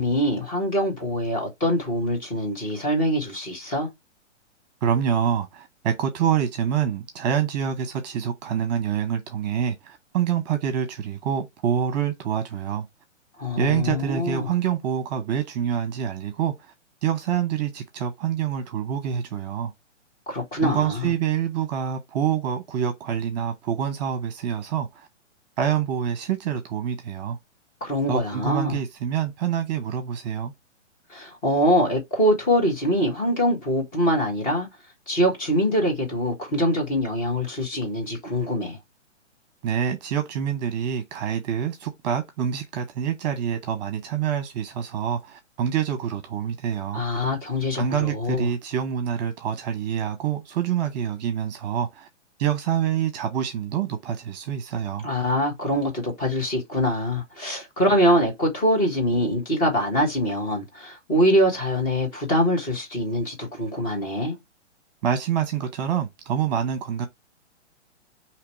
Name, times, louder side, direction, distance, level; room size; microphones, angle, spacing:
voice 1, 0.0-3.9 13.4-14.5 20.3-21.1 27.8-28.8 31.1-34.7 35.1-38.8 46.9-48.5 55.0-64.4, equal, 20° left, 1.8 m, -24 dB
voice 2, 4.8-12.8 13.6-16.7 17.0-19.7 20.6-25.1 25.6-27.4 28.1-30.5 39.6-47.0 47.8-52.1 52.4-55.1 65.0-67.1, right 9 dB, 35° right, 0.9 m, -26 dB
4.9 x 3.0 x 3.2 m
hypercardioid pair, 145°, 36 cm